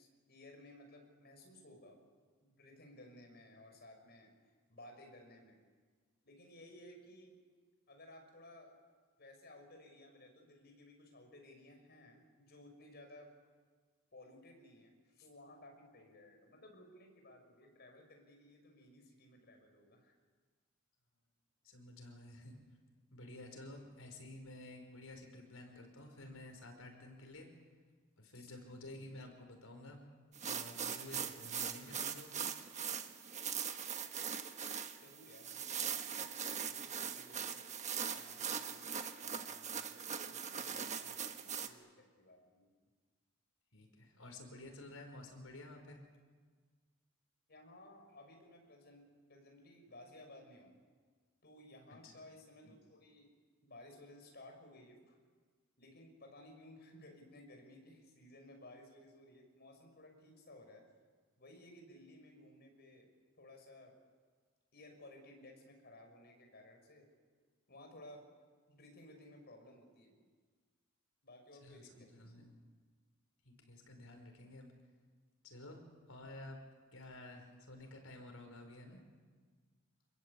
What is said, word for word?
Air में मतलब महसूस होगा ब्रीथिंग करने में और साथ में बातें करने में। लेकिन यही है कि अगर आप थोड़ा वैसे आउटर एरिया में रहे, तो दिल्ली के भी कुछ आउटर एरिया हैं जो उतने ज़्यादा पॉल्यूटेड नहीं है, तो वहाँ काफ़ी सही रहेगा। मतलब रुकने की बात होगी, ट्रैवल करने के लिए तो मेन ही सिटी में ट्रैवल होगा। समझ रहा है। बढ़िया, चलो ऐसे ही मैं एक बढ़िया सी ट्रिप प्लान करता हूँ फिर मैं सात आठ दिन के लिए, और फिर जब हो जाएगी मैं आपको बताऊँगा। ठीक है, और सब बढ़िया चल रहा है, मौसम बढ़िया वहाँ पे? यहाँ अभी तो मैं प्रेजेंट प्रेजेंटली गाजियाबाद में हूँ, तो यहाँ अच्छा। का इस समय तो थोड़ी बारिश वारिश स्टार्ट हो गई है। लेकिन पता नहीं क्यों ग- इतने गर्मी के सीजन में बारिश वारिश हो रही है, मौसम थोड़ा ठीक सा हो रहा है। वही है कि दिल्ली में घूमने पे थोड़ा सा एयर क्वालिटी इंडेक्स में ख़राब होने के कारण से वहाँ थोड़ा ब्रीथिंग ब्रीथिंग में प्रॉब्लम होती है। बाकी और कोई अच्छा, दिक्कत समझा नहीं मैं। है। ठीक है, इसका ध्यान रखेंगे अब। चलो, और आप क्या, सोने का टाइम हो रहा होगा अभी है ना?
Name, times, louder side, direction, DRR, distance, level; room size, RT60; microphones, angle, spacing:
voice 1, 0.0-2.0 2.4-4.3 4.7-5.6 6.2-7.4 7.9-8.7 9.2-13.3 14.1-20.1 23.8-23.9 28.3-29.1 35.0-36.3 36.6-37.7 38.0-38.9 39.2-42.7 47.5-50.8 51.4-53.3 53.6-55.2 55.8-60.9 61.4-63.1 63.4-63.9 64.7-67.1 67.7-68.2 68.7-70.3 71.2-72.3, left 1 dB, 50° left, 3 dB, 6.1 m, -58 dB
voice 2, 21.6-22.6 23.1-27.5 28.1-30.0 30.5-32.3 43.7-46.0 51.9-52.2 71.5-72.5 73.5-74.7 75.4-75.8 76.1-76.6 76.9-79.0, left 1 dB, 85° left, 4 dB, 5.5 m, -52 dB
sound 1, 30.3-41.7, right 7 dB, 35° right, 1.4 m, -41 dB
27.0 x 22.0 x 8.5 m, 1.5 s
head